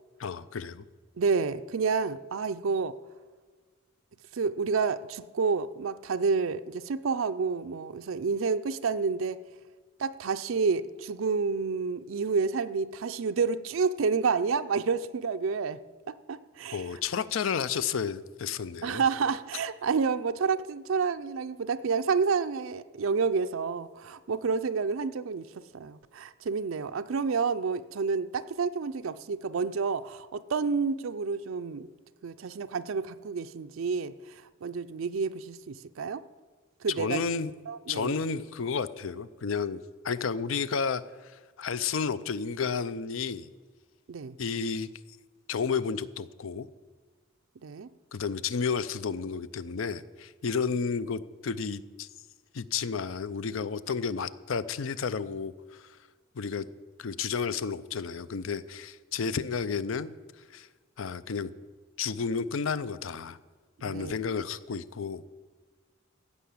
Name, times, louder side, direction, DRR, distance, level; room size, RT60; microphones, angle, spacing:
voice 1, 0.2-0.9 16.7-19.0 37.0-37.5 37.9-39.8 40.0-41.3 41.6-43.5 44.4-44.9 45.5-46.7 48.1-52.1 52.5-55.9 56.4-56.7 57.0-60.1 60.5-60.7 61.0-61.5 62.0-63.4 63.8-65.2, left 5 dB, 70° left, 16 dB, 0.5 m, -31 dB
voice 2, 1.2-3.0 4.3-9.4 10.0-15.8 16.1-16.8 18.8-31.9 32.2-36.2 36.8-37.3 37.7-38.1 44.1-44.4 47.6-47.9 63.9-64.2, right 5 dB, 70° right, 11 dB, 0.5 m, -29 dB
15.0 x 5.6 x 8.5 m, 1.5 s
head